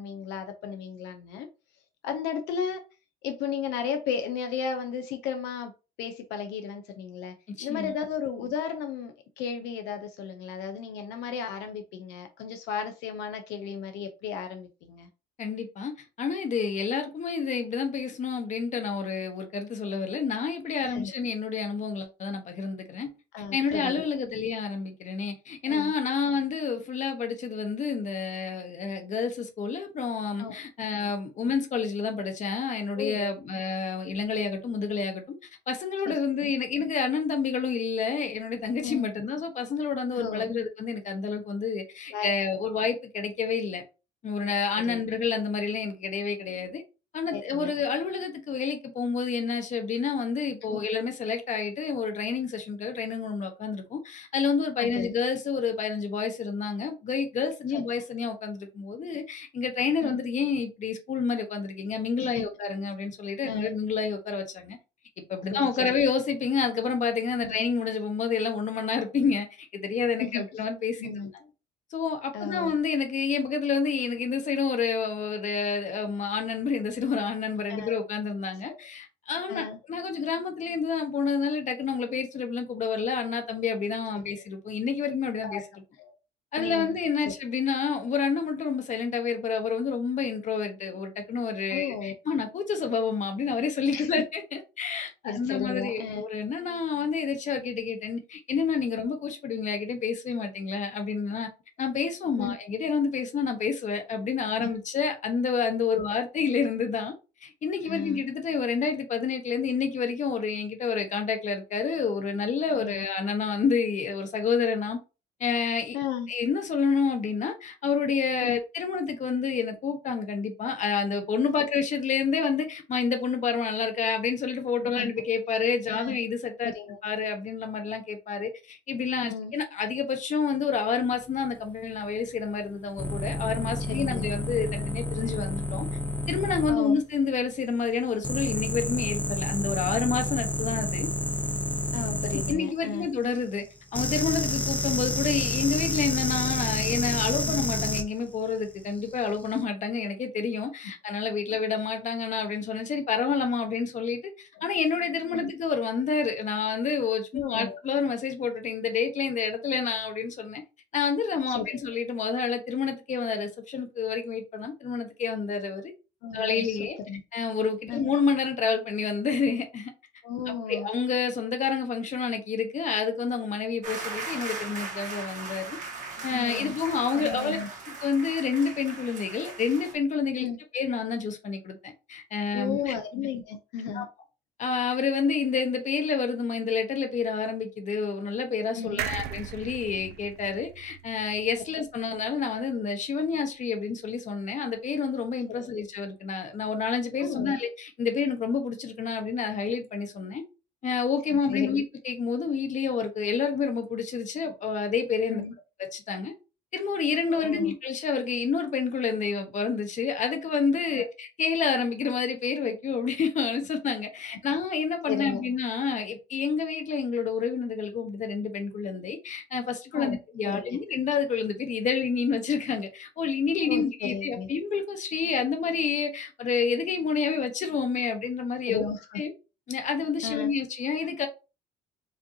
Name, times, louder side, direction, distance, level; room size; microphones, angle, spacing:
voice 1, 0.0-1.5 2.0-2.8 3.2-5.7 6.0-7.3 7.6-15.1 20.8-21.1 23.3-24.1 25.7-25.9 30.4-30.5 31.0-31.1 33.0-33.3 36.1-36.5 38.8-39.1 40.2-40.4 42.1-42.3 44.9-45.0 47.3-47.7 50.6-50.8 54.8-55.1 57.7-57.8 60.0-60.2 62.2-62.4 63.4-63.7 65.5-66.0 67.4-67.6 70.2-70.5 71.0-71.3 72.3-72.7 77.7-77.9 78.7-78.8 79.5-79.8 85.4-85.6 86.0-86.1 86.6-87.0 91.7-92.1 93.9-94.1 95.2-96.2 102.4-102.5 104.6-104.7 105.9-106.0 107.8-108.2 112.8-113.1 115.9-116.3 118.4-118.6 125.0-125.1 125.9-126.1 126.6-127.0 129.2-129.5 133.9-134.3 136.7-137.0 141.9-143.1 147.4-147.6 154.5-154.6 155.3-155.5 157.3-157.8 161.5-161.9 166.2-167.2 167.9-168.1 170.2-170.9 176.2-176.8 177.1-177.7 180.4-180.6 182.5-184.1 188.8-189.1 195.6-195.7 197.2-197.6 201.3-201.7 205.3-205.5 207.3-207.7 210.9-211.1 215.1-215.4 219.9-220.2 220.4-220.8 223.6-224.5 228.7-229.2 230.2-230.5, left 7 dB, 90° left, 0.7 m, -34 dB
voice 2, 7.5-7.9 15.4-23.1 23.5-35.4 35.7-43.8 44.2-46.8 47.1-64.8 65.3-71.1 71.9-85.6 86.5-101.5 101.8-107.1 107.4-115.0 115.4-116.0 116.3-126.7 127.0-135.9 136.3-141.1 142.3-143.6 143.9-160.6 160.9-165.9 166.3-167.0 167.3-169.9 170.7-175.8 176.2-177.6 178.0-180.5 180.7-182.9 183.9-184.1 184.6-200.4 200.8-205.4 205.8-206.3 206.7-228.8 229.1-229.3 229.7-231.3, left 6 dB, 45° left, 1.0 m, -29 dB
sound 1, 133.0-136.7 138.2-142.5 143.9-148.0 149.3-149.5, left 1 dB, 10° left, 0.7 m, -29 dB
sound 2, 173.8-179.9, right 4 dB, 45° right, 1.5 m, -38 dB
sound 3, 189.0-192.5 192.8-192.9 193.1-193.2, right 10 dB, 70° right, 0.6 m, -38 dB
5.0 x 2.6 x 2.8 m
cardioid pair, 110°, 17 cm